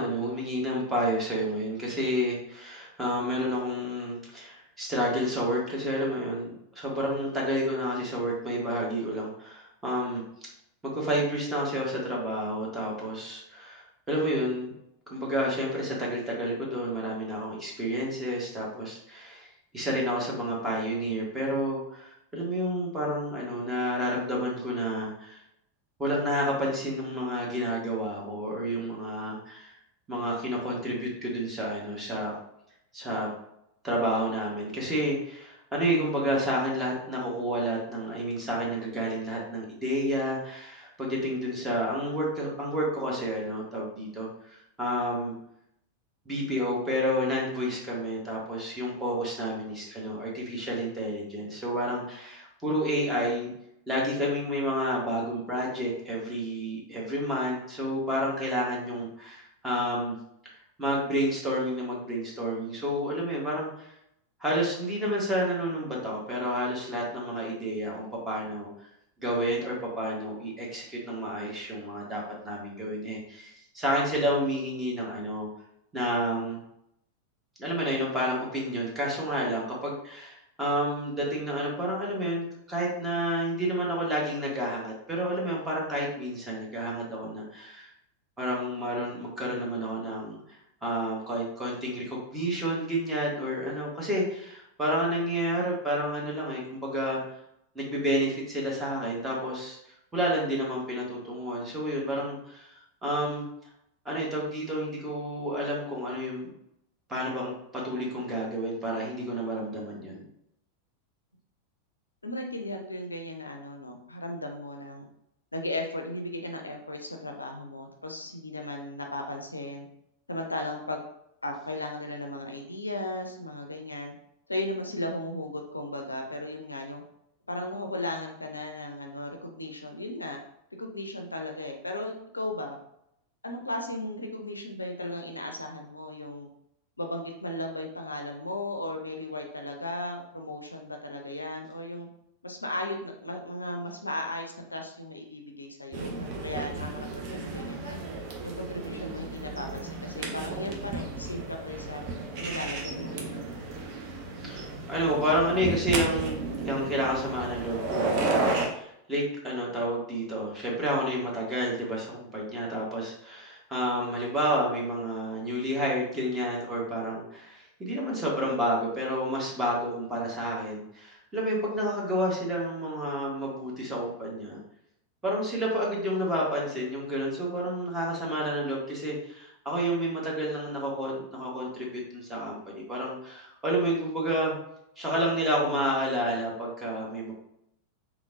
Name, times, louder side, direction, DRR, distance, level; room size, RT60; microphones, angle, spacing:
voice 1, 0.0-10.2 10.8-14.7 15.1-19.5 19.7-25.4 26.0-29.7 30.1-32.3 32.9-33.3 33.8-45.3 46.2-53.5 53.9-60.2 60.8-63.9 64.4-68.7 69.2-75.5 75.9-76.6 77.6-87.9 88.4-90.6 90.8-97.2 97.7-99.8 100.1-103.5 104.0-106.5 107.1-110.2 154.4-174.6 175.2-184.5 185.0-187.3, equal, 15° right, -4 dB, 1.3 m, -30 dB
voice 2, 112.2-115.1 115.5-119.9 120.3-121.0 121.4-124.1 124.5-127.0 127.5-130.4 130.8-132.8 133.4-136.5 137.0-142.1 142.4-148.0 148.4-152.0 152.4-153.6, left 1 dB, 80° left, 4 dB, 0.4 m, -36 dB
sound 1, 145.9-158.7, right 3 dB, 45° right, 0.7 m, -33 dB
3.6 x 3.0 x 2.6 m, 0.76 s
figure-of-eight pair, 90°, 0 cm